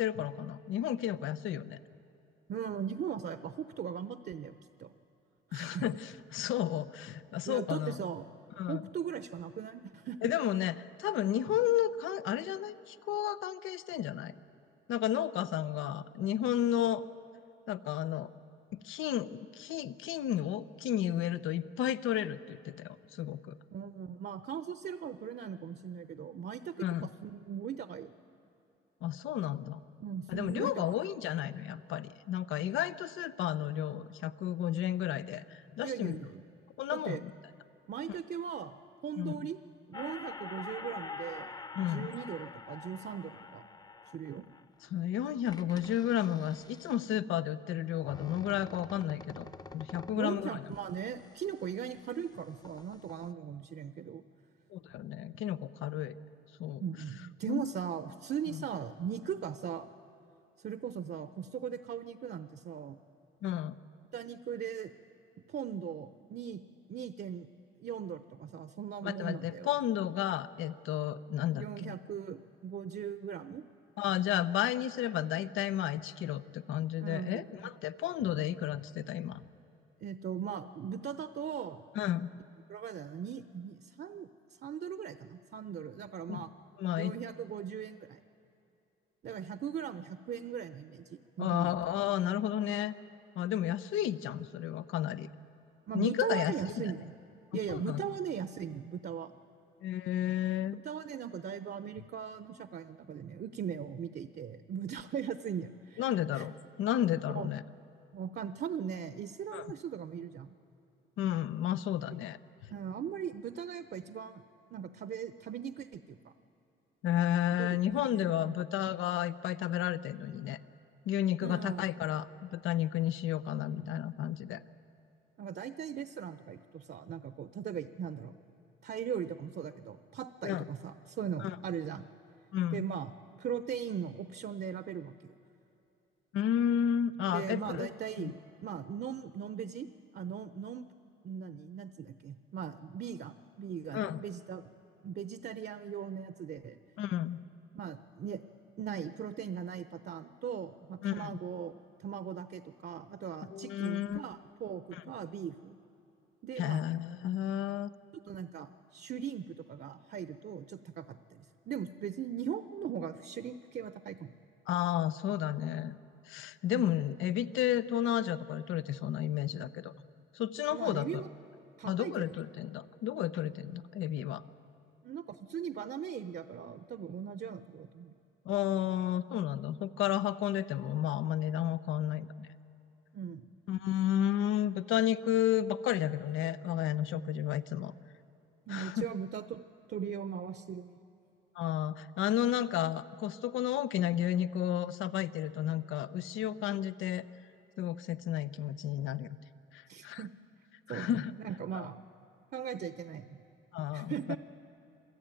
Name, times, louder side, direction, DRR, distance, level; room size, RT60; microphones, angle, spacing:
voice 1, 0.0-1.8 5.5-8.0 8.6-8.8 10.2-14.3 14.9-17.0 17.7-18.3 18.7-23.5 26.8-27.1 29.0-29.8 30.3-36.2 36.8-37.3 39.2-39.4 41.8-42.1 44.9-49.5 49.7-50.6 54.7-56.1 56.6-56.8 57.5-57.7 58.5-58.6 63.4-63.8 69.0-71.9 74.0-79.4 81.9-82.3 86.3-86.4 86.8-87.2 91.4-92.9 93.4-95.3 95.9-96.9 97.7-98.0 99.8-100.8 106.0-106.5 106.8-107.6 109.5-109.7 111.2-112.4 117.0-120.6 121.1-124.6 130.4-130.7 131.4-131.6 132.5-132.9 136.3-137.9 138.2-138.3 143.9-144.2 147.0-147.4 151.0-151.4 153.5-154.2 154.9-155.0 156.6-157.9 164.7-166.0 166.3-169.9 170.3-171.2 171.9-174.4 178.5-182.5 183.7-187.9 188.7-189.0 191.6-197.2 197.8-199.3 199.7-200.2 200.9-201.3 201.7-201.8 203.7-204.4, left 11 dB, 85° left, 14 dB, 0.8 m, -32 dB
voice 2, 2.5-4.9 5.5-5.8 7.4-8.3 8.7-10.3 23.7-28.1 30.0-31.0 35.8-36.4 36.9-37.2 37.9-38.8 39.0-39.6 39.9-41.5 41.9-43.6 44.1-44.5 50.1-54.2 56.8-59.9 60.6-63.0 64.1-64.9 65.5-66.6 66.9-67.5 67.8-69.7 71.6-73.7 77.0-77.7 80.0-81.8 82.7-84.3 84.6-86.5 87.0-88.2 89.2-91.7 95.9-97.1 97.5-99.3 100.8-106.1 106.3-106.5 107.3-107.5 108.1-110.5 112.1-112.2 112.7-114.4 114.7-116.3 117.6-117.8 118.2-118.5 121.4-121.8 125.4-128.3 128.8-132.0 132.7-133.1 133.4-135.4 137.3-140.9 141.2-144.7 145.0-146.8 147.7-148.4 148.8-151.7 152.0-155.8 156.4-156.8 158.3-164.3 166.7-166.9 170.7-171.3 171.8-172.1 175.0-178.2 183.1-183.5 188.7-189.6 189.9-191.0 199.9-200.3 200.9-202.0 202.5-203.4 203.9-204.4, right 8 dB, 55° right, 11 dB, 0.9 m, -39 dB
sound 1, 39.9-44.9 45.5-47.2 47.9-50.3 50.8-52.3 52.6-53.3, left 4 dB, 20° left, 0.8 m, -47 dB
27.0 x 17.5 x 9.1 m, 2.8 s
cardioid pair, 90°, 20 cm